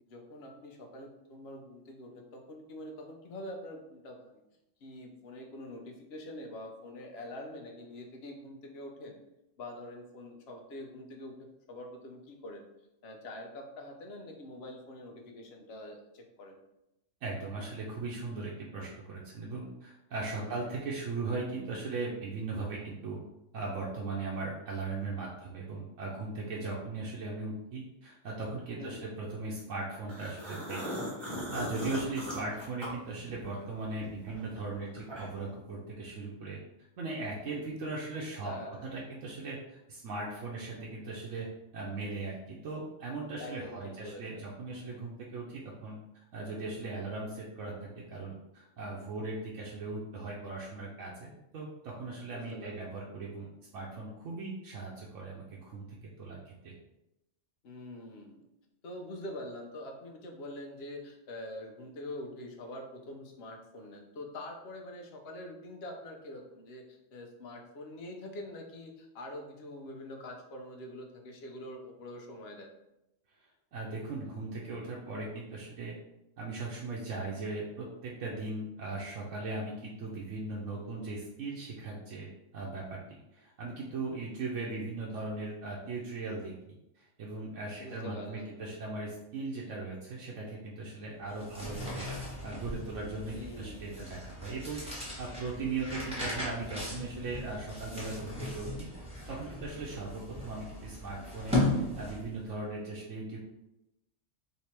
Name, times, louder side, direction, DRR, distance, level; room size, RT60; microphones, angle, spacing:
voice 1, 0.1-4.4 4.8-9.2 9.6-11.4 11.7-12.7 13.0-16.6 20.3-20.5 28.8-29.1 38.4-38.9 43.4-44.5 52.3-53.0 57.6-58.4 58.8-72.7 87.8-88.6 93.3-94.1, left 1 dB, 60° left, 2 dB, 1.0 m, -45 dB
voice 2, 17.2-23.2 23.5-30.8 31.2-36.6 37.0-38.5 38.8-41.5 41.7-46.0 46.3-55.9 56.2-56.7 73.7-75.9 76.4-82.3 82.5-86.5 87.0-92.1 92.4-98.9 99.3-103.4, right 3 dB, 80° right, -3 dB, 1.0 m, -38 dB
sound 1, 30.1-33.6 34.0-35.5, equal, 20° right, 1.4 m, -39 dB
sound 2, 91.3-102.5, left 2 dB, 5° right, 1.2 m, -37 dB
3.3 x 2.9 x 4.3 m, 0.89 s
omnidirectional pair, 1.3 m